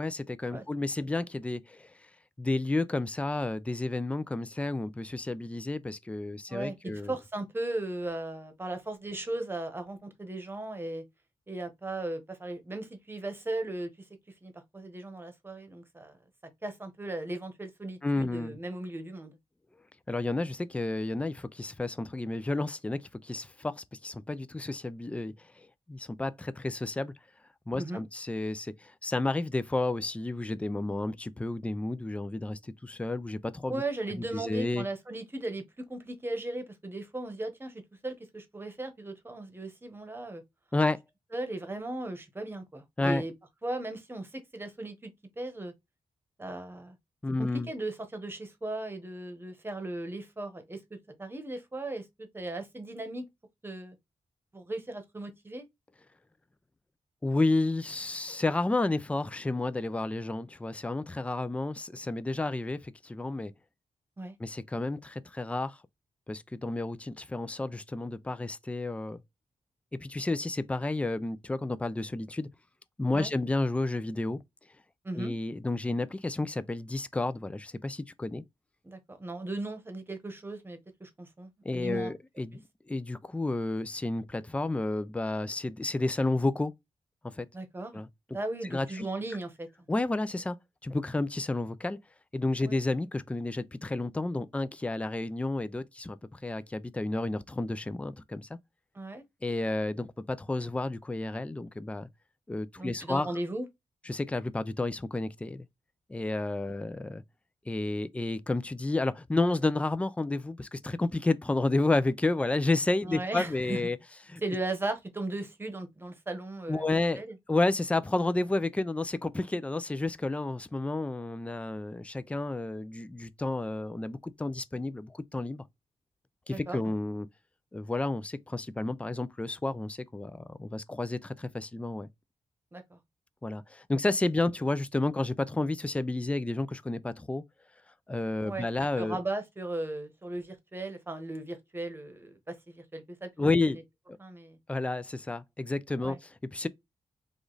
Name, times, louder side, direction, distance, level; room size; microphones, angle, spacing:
voice 1, 0.0-1.9 2.4-7.1 18.0-18.6 20.1-25.3 25.9-27.1 27.7-33.8 34.2-34.9 40.7-41.0 43.0-43.2 47.2-47.7 57.2-63.5 64.4-65.8 66.3-69.2 69.9-72.5 73.0-74.4 75.1-78.4 81.6-82.6 82.9-86.7 87.2-87.5 87.9-88.1 88.6-89.1 89.9-90.6 90.8-92.0 92.3-98.6 99.4-102.1 102.5-103.4 104.1-105.6 106.1-107.2 107.7-114.0 114.3-114.4 116.7-117.2 117.5-125.6 126.5-127.3 127.7-132.1 133.4-137.4 138.1-139.2 143.4-143.8 144.1-144.2 144.7-146.7, left 2 dB, 10° left, 0.4 m, -31 dB
voice 2, 7.1-11.0 11.5-13.9 14.4-16.2 16.6-19.4 27.8-28.0 33.7-35.6 35.9-40.4 41.3-43.3 43.6-45.1 45.4-45.7 46.4-47.0 47.7-53.2 53.6-54.0 54.5-55.6 64.2-64.4 73.1-73.3 75.0-75.3 78.8-82.1 87.5-88.0 88.3-89.7 92.6-92.8 98.9-99.2 102.8-103.7 113.0-113.8 114.4-117.3 126.5-126.8 132.7-133.0 138.4-138.6 139.0-143.3 144.2-144.6 146.0-146.2, right 2 dB, 20° right, 1.0 m, -37 dB
5.0 x 2.4 x 3.9 m
wide cardioid pair, 130°, 12 cm